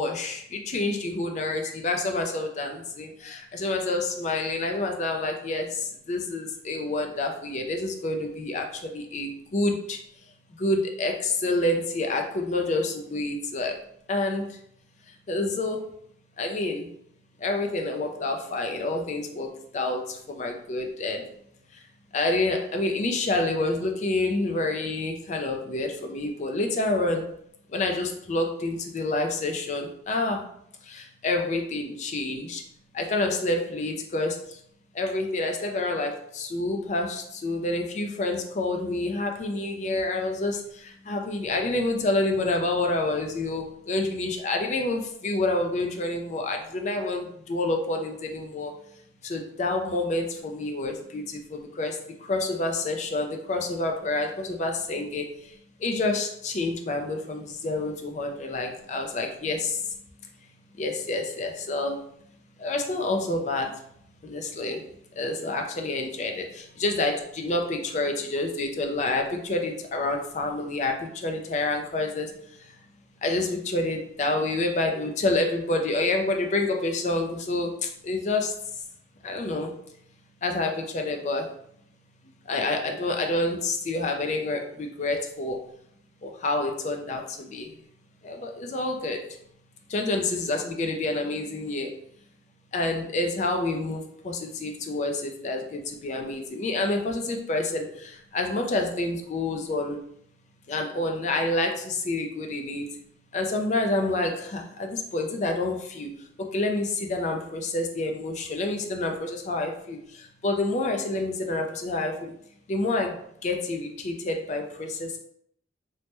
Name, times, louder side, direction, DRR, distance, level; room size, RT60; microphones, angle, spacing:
voice 1, 0.0-10.3 10.6-13.8 14.1-14.6 15.1-16.0 16.4-17.0 17.4-21.3 21.7-21.9 22.1-27.3 27.7-30.5 30.8-32.6 32.9-34.6 34.9-48.8 49.2-59.9 60.8-62.1 62.6-63.8 64.2-64.8 65.1-72.8 73.2-78.8 79.2-79.8 80.4-81.6 82.4-85.7 86.2-87.7 88.2-89.4 89.9-92.0 92.7-100.0 100.7-102.9 103.3-112.3 112.7-115.2, left 2 dB, 35° left, 3 dB, 0.3 m, -28 dB
3.2 x 2.1 x 2.9 m, 0.71 s
head